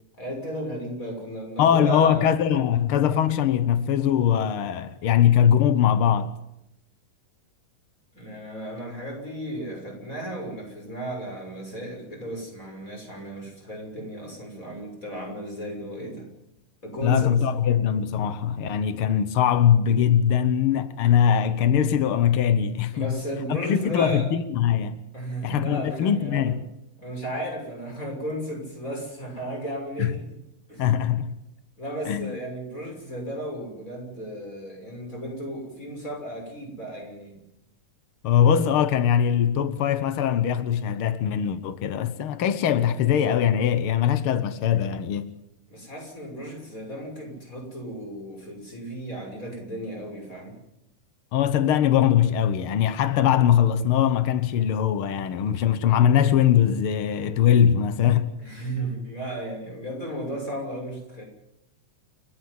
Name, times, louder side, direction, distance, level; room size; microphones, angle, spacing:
voice 1, 0.2-2.2 8.1-16.3 16.8-17.4 22.9-24.3 25.1-26.5 27.0-30.4 30.7-31.0 31.8-37.4 45.7-50.6 58.4-61.2, right 1 dB, 20° left, 6.6 m, -34 dB
voice 2, 1.6-6.3 17.0-23.1 23.6-25.0 25.4-26.6 30.0-30.1 30.8-31.3 32.1-32.3 38.2-45.3 51.3-58.3, left 9 dB, 85° left, 1.2 m, -21 dB
30.0 x 11.0 x 9.5 m
omnidirectional pair, 4.0 m